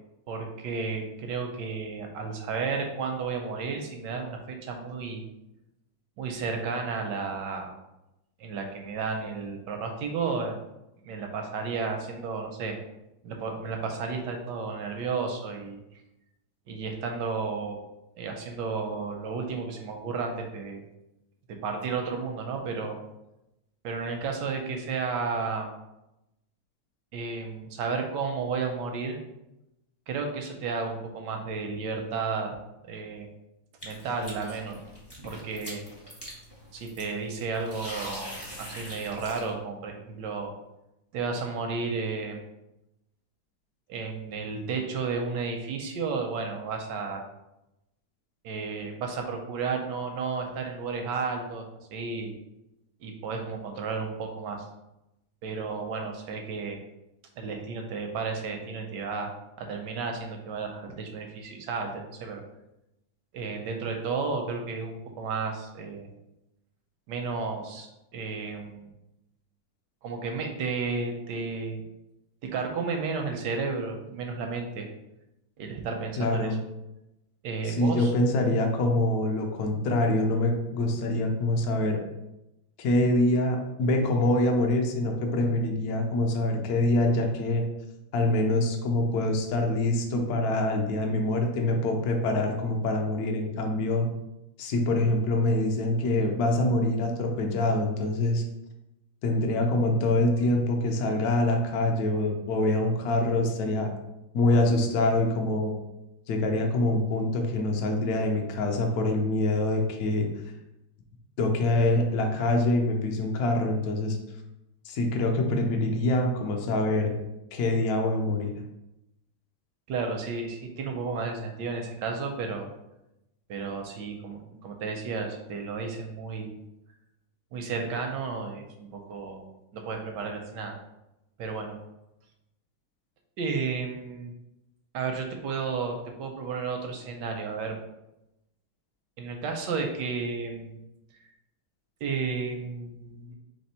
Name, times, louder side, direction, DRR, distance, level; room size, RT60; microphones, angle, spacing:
voice 1, 0.3-5.2 6.2-7.7 8.4-10.6 11.0-12.8 13.2-15.8 16.7-17.8 18.1-20.8 21.5-23.0 23.8-25.7 27.1-29.2 30.1-32.6 32.8-33.3 33.8-34.8 35.2-35.8 36.7-40.5 41.1-42.4 43.9-47.2 48.4-51.6 51.9-52.3 53.0-54.7 55.4-56.8 57.4-59.3 59.6-62.4 63.3-66.1 67.1-68.9 70.0-71.8 72.4-74.8 75.6-76.6 77.4-78.1 119.9-122.7 123.5-126.6 127.5-129.4 129.7-130.7 131.4-131.8 133.4-134.3 134.9-137.8 139.2-140.8 142.0-143.4, right 4 dB, 75° right, 3 dB, 1.1 m, -32 dB
eating watermelon, 33.8-39.5, equal, 20° left, 0.6 m, -42 dB
voice 2, 76.2-76.6 77.6-82.0 82.8-87.6 88.1-94.1 94.6-98.4 99.2-103.9 104.3-105.7 106.3-110.3 111.4-114.2 114.8-117.1 117.5-118.5, left 1 dB, 70° left, 2 dB, 0.8 m, -25 dB
3.4 x 3.1 x 4.2 m, 0.91 s
omnidirectional pair, 2.3 m